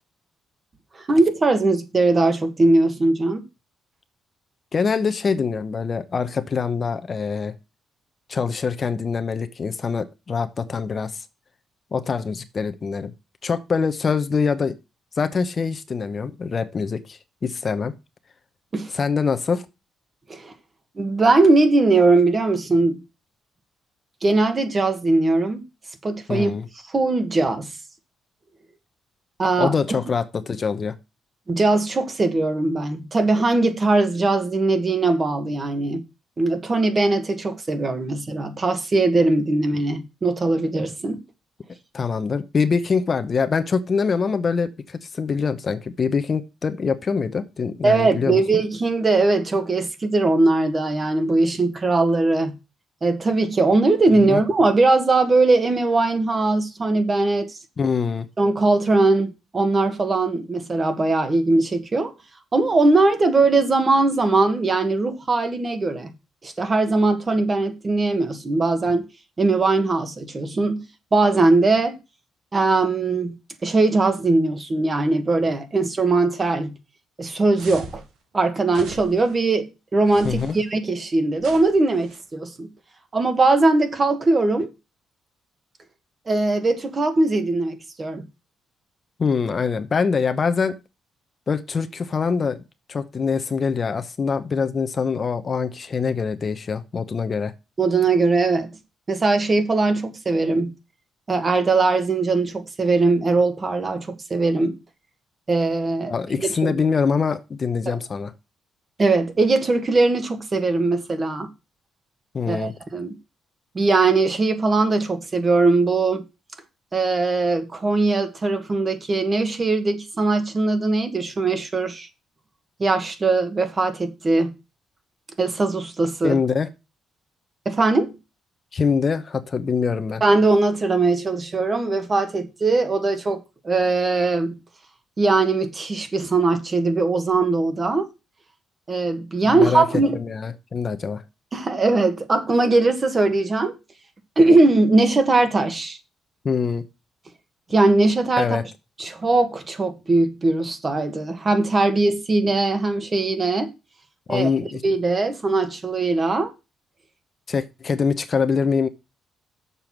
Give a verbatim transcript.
Hangi tarz müzikleri daha çok dinliyorsun Can? Genelde şey dinliyorum böyle arka planda eee, çalışırken dinlemelik insanı rahatlatan biraz o tarz müzikleri dinlerim. Çok böyle sözlü ya da zaten şey hiç dinlemiyorum. Rap müzik hiç sevmem. Sende nasıl? Ben ne dinliyorum biliyor musun? Genelde caz dinliyorum. Spotify'ım Hmm. full caz. O Aa, da çok rahatlatıcı oluyor. caz çok seviyorum ben. Tabii hangi tarz caz dinlediğine bağlı yani. Tony Bennett'i çok seviyorum mesela. Tavsiye ederim dinlemeni. Not alabilirsin. Tamamdır. B B. King vardı. Ya ben çok dinlemiyorum ama böyle birkaç isim biliyorum sanki. B B. King de yapıyor muydu? Din- yani Evet, biliyor B B. musun? King de evet çok eskidir onlar da yani bu işin kralları. E, tabii ki onları da Hı hı. dinliyorum ama biraz daha böyle Amy Winehouse, Tony Bennett, Hmm. John Coltrane onlar falan mesela bayağı ilgimi çekiyor. Ama onlar da böyle zaman zaman yani ruh haline göre işte her zaman Tony Bennett dinleyemiyorsun. Bazen Amy Winehouse açıyorsun. Bazen de em, şey caz dinliyorsun yani böyle enstrümantal söz yok. Arkadan çalıyor bir Hı romantik hı. bir yemek eşliğinde de onu dinlemek istiyorsun. Ama bazen de kalkıyorum e, ve Türk halk müziği dinlemek istiyorum. Hmm, aynen. Ben de ya bazen böyle türkü falan da çok dinleyesim geliyor. Aslında biraz insanın o, o anki şeyine göre değişiyor. Moduna göre. Moduna göre evet. Mesela şeyi falan çok severim. E, Erdal Erzincan'ı çok severim. Erol Parlak'ı çok severim. E, Aa, Ege İkisini de Türk. bilmiyorum ama dinleyeceğim sonra. Evet, Ege türkülerini çok severim mesela. E, Hmm. bir yani şeyi falan da çok seviyorum. Bu e, Konya tarafındaki Nevşehir'deki sanatçının adı neydi? Şu meşhur yaşlı vefat etti. E, saz ustası. Kimdi? Efendim? Kimdi? Hatır bilmiyorum ben. Ben de onu hatırlamaya çalışıyorum. Vefat etti. O da çok e, yani müthiş bir sanatçıydı. Bir ozandı o da. E, yani Merak halk ettim ya. Kimdi acaba? evet aklıma gelirse söyleyeceğim. Neşet Ertaş. Hmm. Yani Neşet Ertaş Evet. çok çok büyük bir ustaydı. Hem terbiyesiyle hem şeyiyle, e, Onun edebiyle, sanatçılığıyla. şey, kedimi çıkarabilir miyim?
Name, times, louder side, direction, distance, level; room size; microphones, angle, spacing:
voice 1, 1.1-3.4 18.7-18.9 20.3-20.5 21.0-23.0 24.2-25.6 26.0-26.5 26.9-27.7 29.4-30.0 31.5-36.0 36.4-41.2 47.8-52.5 53.0-57.6 58.4-62.1 62.5-66.1 66.4-69.1 69.4-70.8 71.1-72.0 72.5-73.4 73.6-76.8 77.2-78.0 78.3-82.7 83.1-84.7 86.3-88.2 97.8-98.7 99.1-100.7 101.3-104.8 105.5-106.1 106.6-106.7 107.9-108.0 109.0-111.5 112.5-113.2 113.7-116.2 116.9-122.1 122.8-124.5 125.4-126.4 127.6-128.2 130.2-134.6 135.2-138.1 138.9-140.2 141.5-143.8 144.3-146.0 147.7-148.5 149.0-153.7 154.3-154.5 154.8-156.5, right 3 dB, 35° right, 1.6 m, -20 dB
voice 2, 4.7-7.5 8.3-11.2 11.9-13.1 13.4-14.8 15.2-17.9 18.9-19.6 26.3-26.7 29.6-30.9 41.9-48.4 54.2-54.4 57.8-58.3 80.2-80.6 89.2-90.7 91.5-92.6 92.9-97.5 106.1-108.3 112.3-112.7 126.2-126.7 128.7-130.2 139.4-139.8 140.1-141.2 146.4-146.9 148.4-148.6 154.3-154.8 157.5-158.9, left 5 dB, 40° left, 0.8 m, -24 dB
sound 1, 77.6-78.1 78.7-79.3 80.1-80.6 81.4-82.2, right 4 dB, 80° right, 2.0 m, -40 dB
6.9 x 5.6 x 6.1 m
cardioid pair, 90°, 0 cm